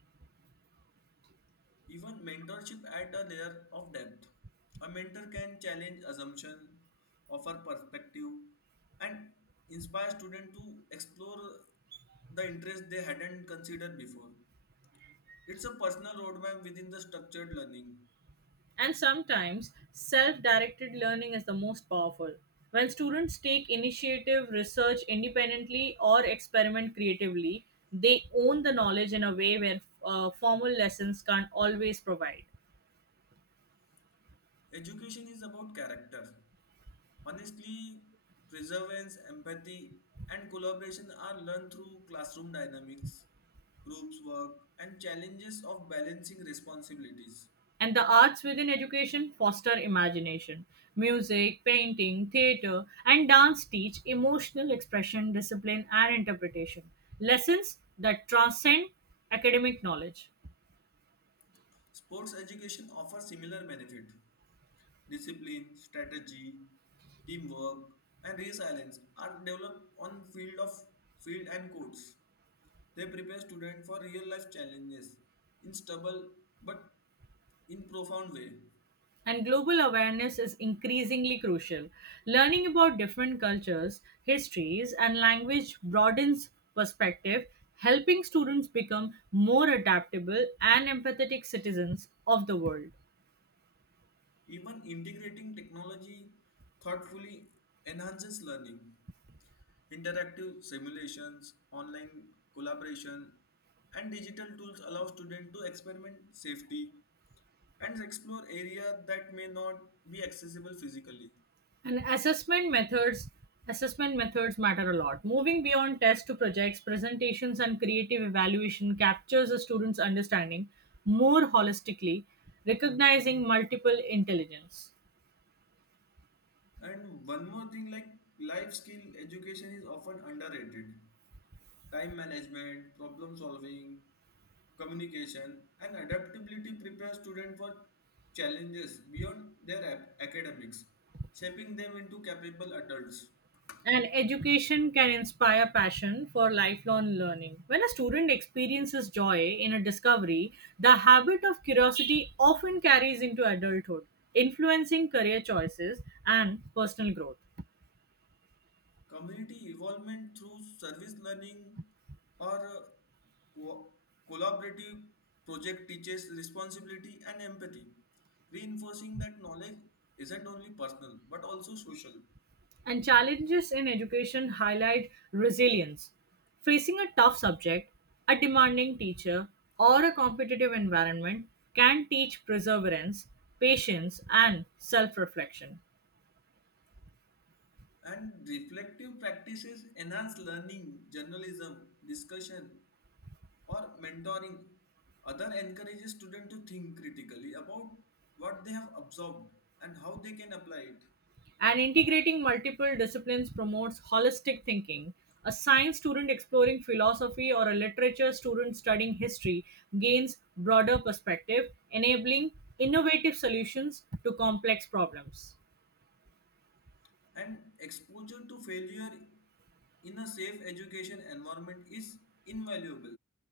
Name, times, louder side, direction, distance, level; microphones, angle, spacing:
voice 1, 1.9-4.3 4.8-6.9 7.3-8.5 9.0-9.3 9.7-11.7 12.3-14.4 15.5-18.1 34.7-36.4 37.2-38.2 38.5-43.2 43.8-47.5 62.1-64.2 65.1-66.8 67.3-68.0 68.2-71.0 71.2-72.1 73.0-75.2 75.6-77.0 77.7-78.8 94.5-96.4 96.8-97.6 97.8-99.0 99.9-103.4 103.9-107.0 107.8-111.3 126.8-131.1 131.9-134.0 134.8-137.9 138.3-140.9 141.3-143.3 143.7-143.9 159.1-161.9 162.4-163.0 163.5-164.0 164.3-165.1 165.5-168.0 168.5-169.9 170.2-172.3 188.0-192.9 193.7-194.8 195.2-198.1 198.4-201.1 217.3-219.5 220.0-223.2, left 3 dB, 65° left, 4.4 m, -42 dB
voice 2, 18.8-19.7 20.1-22.4 22.7-27.6 27.9-32.4 47.8-50.6 51.0-56.8 57.2-57.7 58.0-58.9 59.3-60.1 79.3-84.0 84.3-86.5 86.8-87.5 87.8-92.0 92.3-92.9 111.8-113.3 113.7-120.7 121.1-122.2 122.7-124.8 143.9-154.0 154.3-157.3 172.9-176.0 176.7-177.8 178.3-179.5 179.8-181.5 181.7-183.2 183.6-185.8 201.6-205.1 205.4-209.6 209.9-212.5 212.8-214.0 214.2-215.5, right 4 dB, 50° right, 1.5 m, -27 dB
head